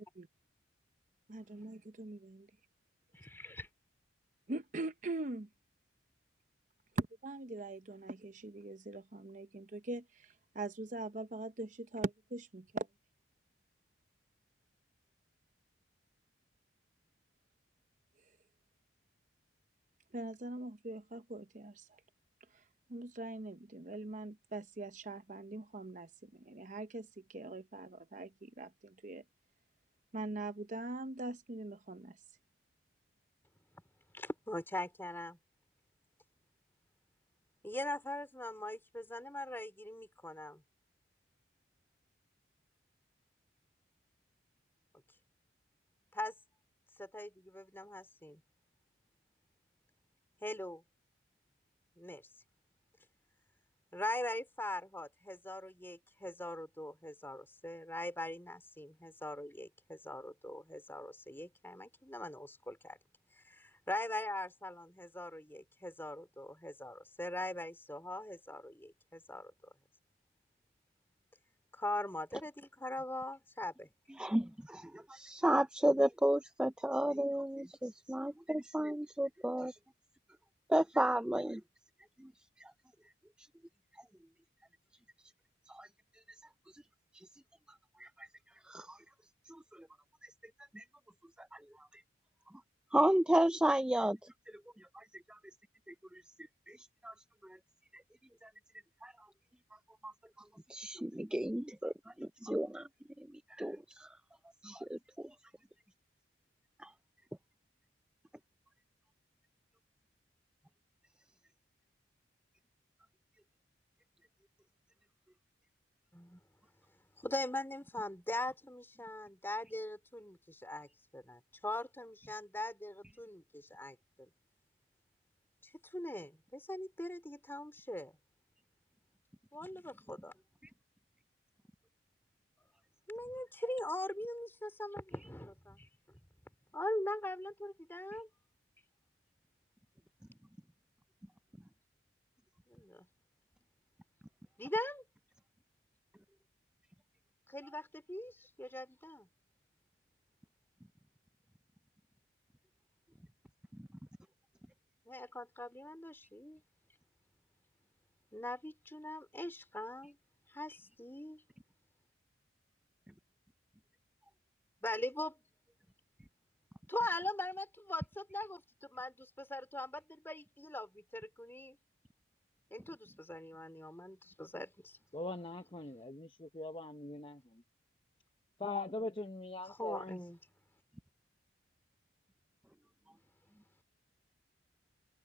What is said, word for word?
مردم مایک تو میبندی تو فهمیدی رأی دو نکشی دیگه زیر خانم نگین. تو که از روز اول فقط داشتی تارگتش میکردی. به نظرم مافیا آخر خودتی ارسل. اون روز رأی نمیدیم ولی من وصیت شهروندیم خانم نسیمه. یعنی هر کسی که آقای فرهاد هر کی رفتین توی من نبودم دست میدیم به خانم نسیم. متشکرم. یه نفرتونم مایک بزنه من رای گیری میکنم. اوکی. پس ستای دیگه ببینم هستین. هلو. مرسی. رای برای فرهاد هزار و یک هزار و دو هزار و سه. رای برای نسیم هزار و یک هزار و دو هزار و سه. یک رای. من که بودم من اسکل کردیم. رای برای ارسلان هزار و یک هزار و دو هزار و سه. رای برای سوها هزار و یک هزار و دو هزار. کار مادر دین کاراوا شبه شب شده پر ستاره چشمک بسن تو باد. بفرمایید. هانتر شیاد چی میگه این تلویزیونم نمیدونم چطور خدای من نمیفهم. ده تا میشن ده دقیقه طول میکشه عکس بدن. چهار تا میشن ده دقیقه طول میکشه عکس بدن. چتونه؟ بزنید بره دیگه تموم شه. والا به خدا من چرا این آرمین رو میشناسم من نمیشناسم. آرمین من قبلا تو رو دیدم. دیدم خیلی وقت پیش یا جدیدم. نه اکانت قبلی من داشتی؟ نوید جونم عشقم هستی؟ بله با تو الان برای من تو واتساپ نگفتی تو من دوست پسر تو هم بعد داری برای یک دیگه لاو میتر کنی. این تو دوست پسری من یا من دوست پسر نیست. بابا نکنید از این شوخی ها با هم دیگه نکنید. فردا بهتون میگم. خب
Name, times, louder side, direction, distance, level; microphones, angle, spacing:
voice 1, 1.3-2.5 4.5-5.5 7.0-12.9 20.1-22.0 22.5-22.6 22.9-29.2 30.1-32.2, right 2 dB, 40° right, 0.8 m, -42 dB
voice 2, 3.1-3.7 34.1-35.4 37.6-40.6 46.1-46.3 47.0-48.4 50.4-50.8 52.0-52.2 53.9-63.0 63.5-69.5 71.7-73.9 116.1-116.4 117.2-120.9 121.1-124.3 125.8-128.1 129.5-130.3 133.1-135.9 136.7-138.3 142.7-143.1 144.6-145.0 147.5-149.3 155.0-156.6 158.3-160.2 160.5-161.4 164.8-165.4 166.9-171.8 172.7-174.7 179.6-180.4, left 1 dB, 10° left, 4.5 m, -41 dB
voice 3, 74.2-79.8 80.7-81.6 85.7-85.9 87.1-87.3 88.0-88.3 88.7-89.0 90.7-90.8 92.9-94.2 94.9-95.4 96.1-96.2 96.7-97.1 98.4-98.5 99.0-99.1 100.0-100.1 100.7-101.9 102.2-102.9 103.2-103.3 103.6-104.1 104.6-105.3 106.8-106.9, right 1 dB, 5° right, 0.4 m, -32 dB
voice 4, 175.1-177.6 178.6-180.2, left 2 dB, 25° left, 0.8 m, -41 dB
head